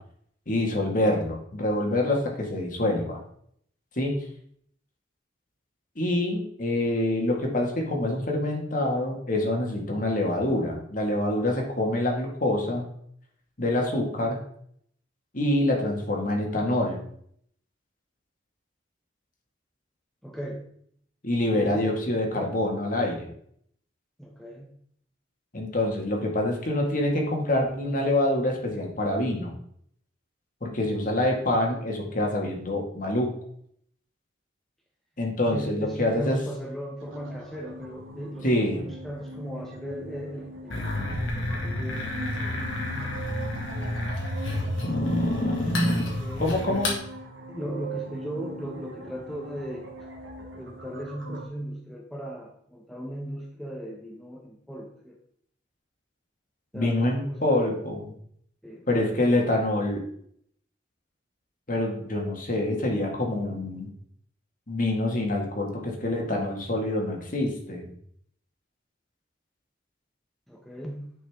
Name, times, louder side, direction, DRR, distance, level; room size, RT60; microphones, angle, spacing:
voice 1, 0.5-3.2 4.0-4.1 6.0-12.8 13.6-14.4 15.3-17.0 21.2-23.3 25.5-29.5 30.6-33.3 35.2-36.4 38.4-38.8 46.4-46.9 56.7-58.1 58.9-60.0 61.7-63.9 64.7-67.9, left 1 dB, 45° left, 0 dB, 1.8 m, -26 dB
voice 2, 20.2-20.6 21.5-21.8 24.2-24.7 35.5-45.1 45.9-46.9 47.5-50.1 50.5-55.2 56.7-57.7 58.6-59.3 70.5-71.1, equal, ahead, -1 dB, 0.8 m, -38 dB
sound 1, 37.0-51.5, right 2 dB, 85° right, 1.6 m, -41 dB
sound 2, 40.7-47.0, left 1 dB, 85° left, 2.0 m, -28 dB
9.8 x 5.5 x 3.6 m, 0.66 s
head